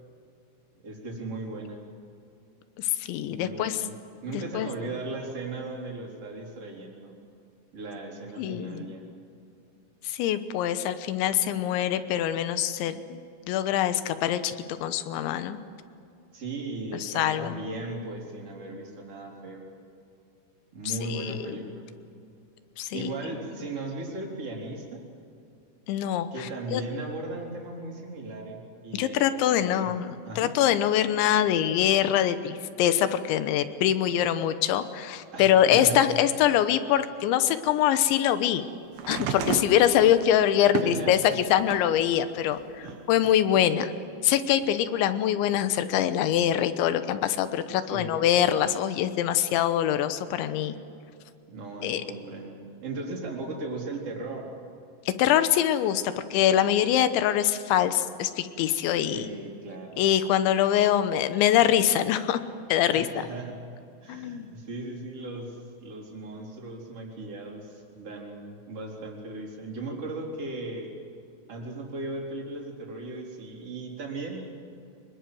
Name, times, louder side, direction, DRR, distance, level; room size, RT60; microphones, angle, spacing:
voice 1, 0.8-1.9 3.3-3.9 4.2-7.2 7.7-9.1 16.3-19.6 20.7-21.9 22.9-25.0 26.3-29.9 30.2-30.5 35.3-36.0 40.6-41.4 42.8-43.1 47.8-48.1 51.5-54.5 59.1-60.0 62.9-63.6 64.0-70.9 71.5-74.5, right 2 dB, 35° right, -1 dB, 4.7 m, -37 dB
voice 2, 2.8-3.8 4.3-4.7 8.4-8.9 10.0-13.2 13.5-14.6 14.8-15.6 16.9-17.6 20.9-21.6 22.8-23.1 25.9-26.8 28.9-38.6 39.1-43.9 44.2-50.7 51.8-52.0 55.1-59.3 60.0-62.4 62.7-63.1 64.1-64.5, left 11 dB, 85° left, 11 dB, 3.4 m, -24 dB
sound 1, 38.9-42.0 42.5-43.6 44.6-44.7, right 7 dB, 65° right, 3.0 m, -34 dB
25.5 x 22.0 x 7.8 m, 2.5 s
omnidirectional pair, 5.2 m